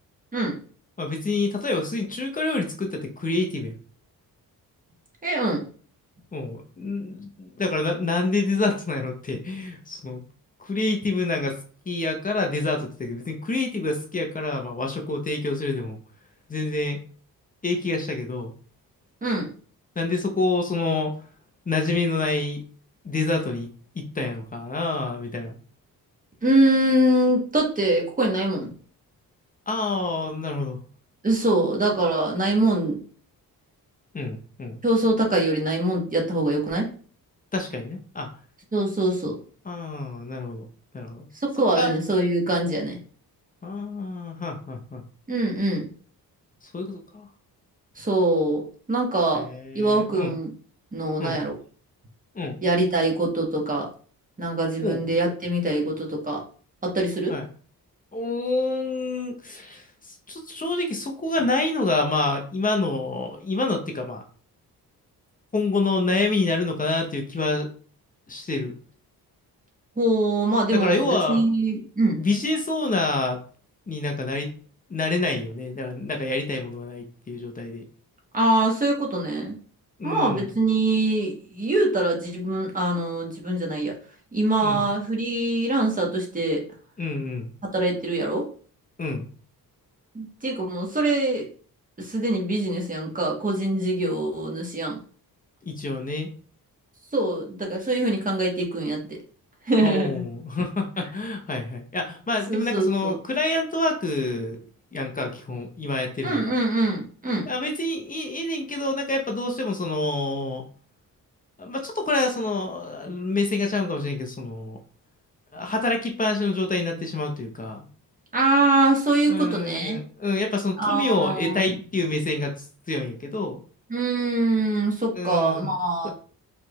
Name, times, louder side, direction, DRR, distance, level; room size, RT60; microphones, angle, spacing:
voice 1, 1.0-3.7 6.3-10.2 10.6-11.6 11.9-16.0 16.5-17.0 17.6-18.5 20.0-21.1 21.7-22.6 23.0-23.7 23.9-25.6 29.7-30.8 34.1-34.8 37.5-38.3 39.6-40.6 40.9-41.3 41.8-41.9 43.6-45.0 46.7-47.3 49.3-50.4 51.2-51.4 52.3-52.6 54.8-55.0 57.3-57.5 58.1-64.2 65.5-67.7 68.3-68.7 70.7-71.5 72.2-73.4 73.9-74.5 74.9-77.8 80.0-80.5 84.6-84.9 87.0-87.5 89.0-89.3 95.7-96.3 99.8-104.6 104.9-106.5 107.5-110.6 111.6-114.8 115.5-117.9 119.3-123.6 125.1-125.7 126.0-126.1, left 2 dB, 20° left, 3 dB, 0.7 m, -27 dB
voice 2, 5.2-5.6 19.2-19.5 26.4-28.7 31.2-33.0 34.8-36.9 38.7-39.4 41.4-43.0 45.3-45.9 48.0-48.6 48.9-49.4 49.7-50.5 50.9-51.5 52.6-53.9 54.4-56.4 56.8-57.3 70.0-72.2 78.3-79.5 80.0-83.9 84.3-86.6 87.7-88.5 90.1-91.5 92.0-95.0 97.1-99.2 99.7-100.2 102.5-103.2 106.2-107.5 118.3-120.0 120.8-121.8 123.9-126.1, right 2 dB, 20° right, -1 dB, 1.3 m, -23 dB
4.6 x 3.3 x 3.0 m, 0.41 s
wide cardioid pair, 150°, 37 cm